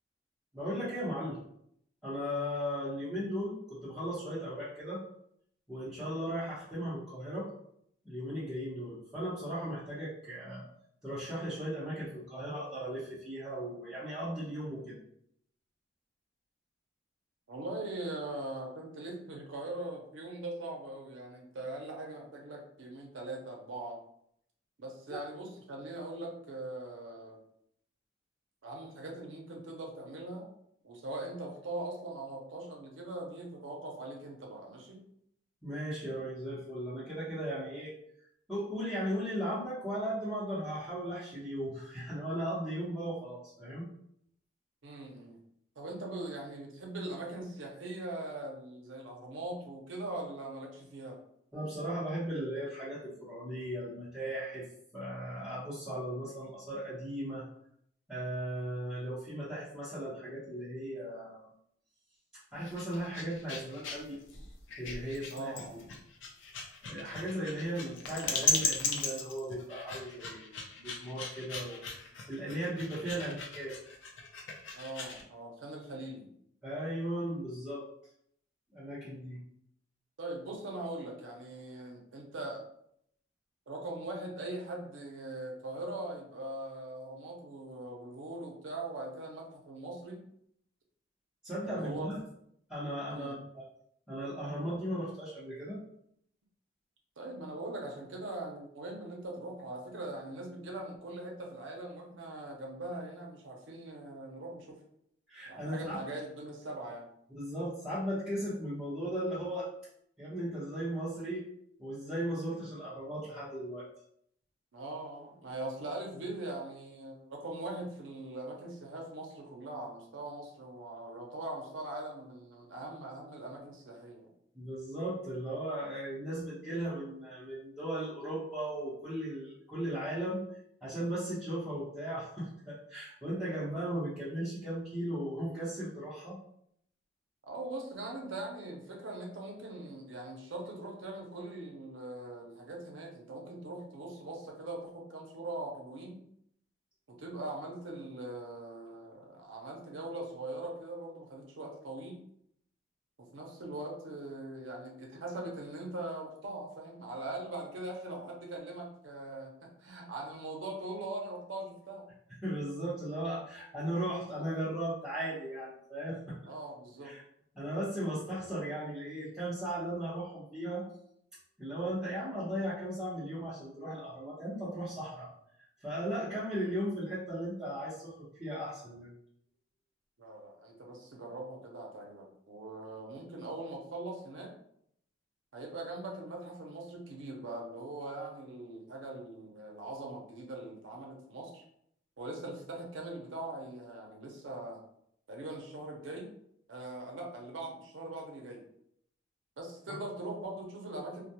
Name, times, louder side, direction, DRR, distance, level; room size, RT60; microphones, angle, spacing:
voice 1, 0.5-1.4 2.0-5.0 5.7-7.5 8.0-10.6 11.0-15.0 25.1-25.2 35.6-37.9 38.5-43.9 51.5-54.7 54.9-57.4 58.1-61.4 62.5-64.2 64.8-65.8 66.8-71.8 72.3-73.7 76.6-77.8 78.7-79.4 91.4-92.2 92.7-93.6 94.1-95.8 105.3-106.0 107.3-109.7 110.2-111.5 111.8-113.9 124.5-130.5 130.8-136.4 162.4-166.4 167.0-167.2 167.5-170.8 171.6-175.3 175.8-178.1 178.4-179.1 199.9-200.0, right 1 dB, 5° right, -15 dB, 0.8 m, -37 dB
voice 2, 17.5-24.0 24.8-27.4 28.6-30.5 30.8-35.0 44.8-45.4 45.8-51.2 65.3-65.9 74.7-76.3 80.2-82.6 83.7-90.2 91.6-92.1 93.1-93.4 97.2-104.8 105.5-107.1 114.7-124.3 137.5-146.2 147.1-152.2 153.3-162.1 166.5-167.1 180.2-184.5 185.5-191.6 192.2-194.8 195.3-196.3 196.7-198.6 199.6-201.2, right 2 dB, 90° right, 0 dB, 0.6 m, -41 dB
sound 1, 62.5-75.2, left 3 dB, 80° left, 0.5 m, -37 dB
2.2 x 2.2 x 2.8 m, 0.70 s
head